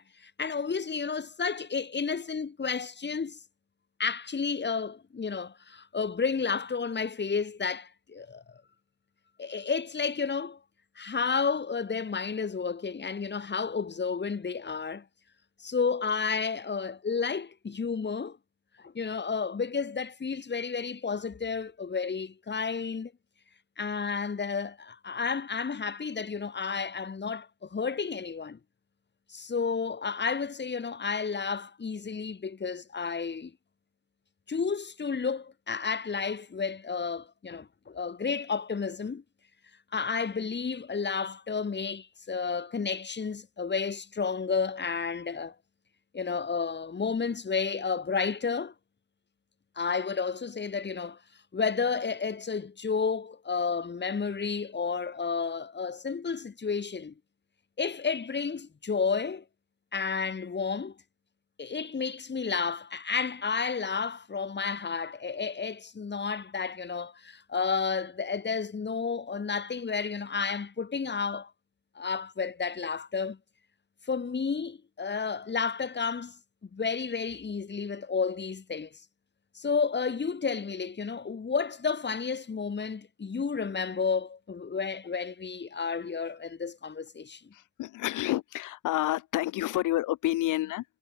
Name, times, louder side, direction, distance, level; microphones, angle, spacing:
voice 1, 0.0-3.4 4.0-8.6 9.4-10.6 11.0-15.0 15.6-18.4 18.8-23.1 23.8-28.6 29.3-33.5 34.5-39.2 39.9-45.6 46.1-48.7 49.8-51.2 51.5-57.1 57.8-59.4 59.9-61.0 61.6-71.5 72.0-73.4 74.1-76.4 76.6-78.9 79.6-87.4, left 5 dB, 35° left, 7.0 m, -31 dB
voice 2, 87.8-90.8, left 15 dB, 90° left, 5.6 m, -29 dB
cardioid pair, 90°, 30 cm